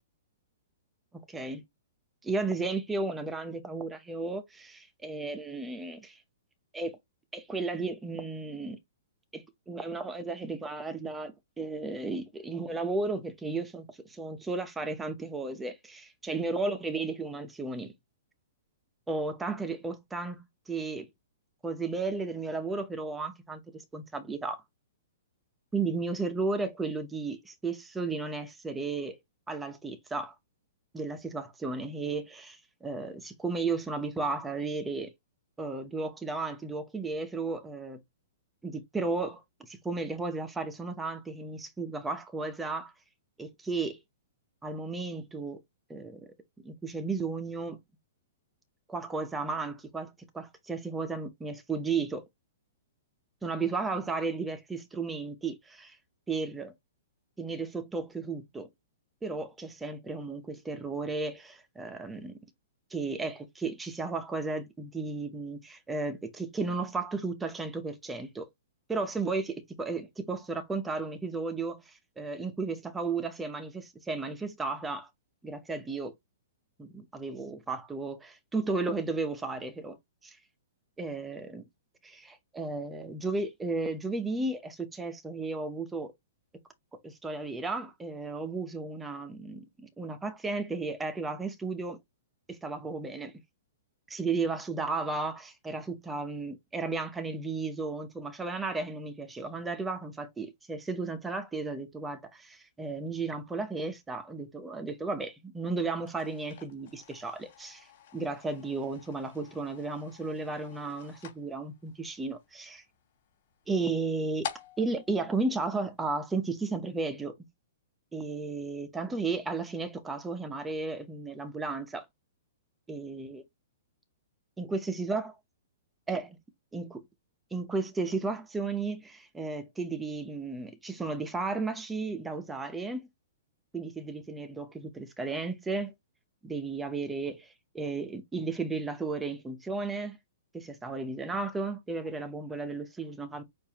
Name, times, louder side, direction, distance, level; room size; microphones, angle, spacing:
voice 1, 1.3-1.6 2.2-6.2 6.7-6.9 7.3-8.8 9.3-17.9 19.1-21.1 21.6-23.6 23.9-24.6 25.7-29.2 29.5-30.3 30.9-35.1 35.6-38.0 38.6-42.9 43.4-44.0 44.6-45.6 45.9-46.3 46.6-47.8 48.9-52.2 53.4-56.0 56.3-56.7 57.4-58.7 59.2-62.4 62.9-68.5 68.9-75.1 75.4-76.1 76.8-80.0 80.2-80.4 81.0-81.6 82.0-86.1 87.0-92.0 92.5-93.3 94.1-107.9 108.1-112.8 113.7-114.5 114.8-117.3 118.1-122.1 122.9-123.4 124.6-125.3 126.1-126.4 126.7-127.1 127.5-133.1 133.7-135.9 136.4-140.2 140.5-143.4, right 3 dB, 5° right, 0.7 m, -34 dB
sound 1, 105.9-116.3, left 10 dB, 45° left, 2.7 m, -48 dB
6.6 x 2.6 x 2.9 m
hypercardioid pair, 160°, 0 cm